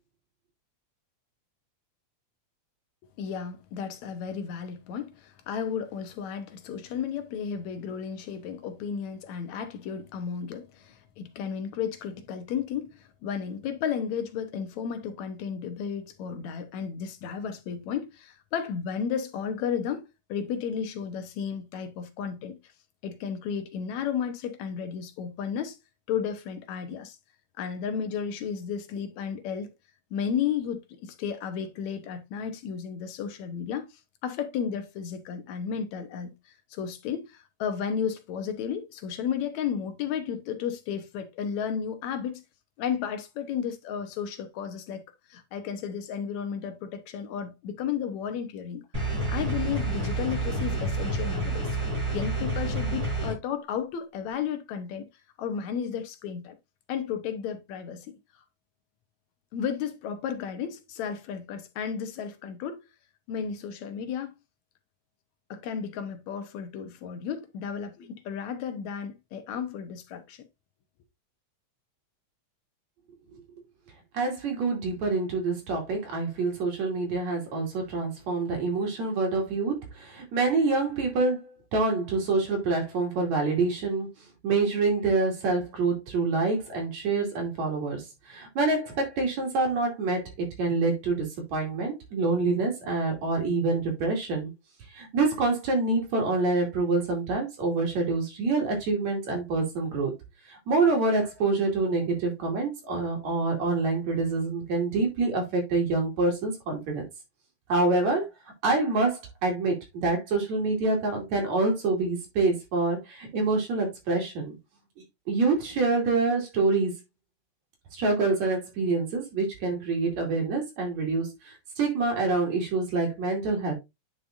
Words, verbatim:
Yeah, that's a very valid point. I would also add that social media play a big role in shaping opinions and attitude among youth. It can encourage critical thinking when people engage with informative content, debates, or dive and this diverse viewpoint. But when this algorithm repeatedly show the same type of content, it can create a narrow mindset and reduce openness to different ideas. Another major issue is the sleep and health. Many youth stay awake late at nights using the social media, affecting their physical and mental health. So, still, uh, when used positively, social media can motivate youth to, to stay fit, uh, learn new habits, and participate in this uh, social causes like I can say this environmental protection or becoming the volunteering. I believe digital literacy is essential nowadays. Young people should be uh, taught how to evaluate content or manage their screen time and protect their privacy. With this proper guidance, self records, and the self control, many social media uh, can become a powerful tool for youth development rather than a harmful distraction. As we go deeper into this topic, I feel social media has also transformed the emotional world of youth. Many young people turn to social platform for validation, measuring their self-growth through likes and shares and followers. When expectations are not met, it can lead to disappointment, loneliness, uh, or even depression. This constant need for online approval sometimes overshadows real achievements and personal growth. Moreover, exposure to negative comments or, or online criticism can deeply affect a young person's confidence. However, I must admit that social media ca- can also be space for emotional expression. Youth share their stories, struggles, and experiences, which can create awareness and reduce stigma around issues like mental health.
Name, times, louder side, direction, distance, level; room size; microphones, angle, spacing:
voice 1, 3.2-22.6 23.0-25.8 26.1-27.2 27.6-29.7 30.1-42.4 42.8-45.0 45.3-48.8 49.3-51.8 52.1-55.1 55.4-56.6 56.9-58.1 59.5-62.8 63.3-64.3 65.5-70.4, left 7 dB, 75° left, 2.2 m, -33 dB
sound 1, 48.9-53.3, right 1 dB, 30° right, 5.6 m, -29 dB
voice 2, 74.1-84.1 84.4-94.5 94.9-100.1 100.5-107.0 107.7-108.3 108.6-114.6 115.3-116.9 117.9-123.7, right 3 dB, 70° right, 3.7 m, -26 dB
9.6 x 5.3 x 2.5 m
omnidirectional pair, 3.4 m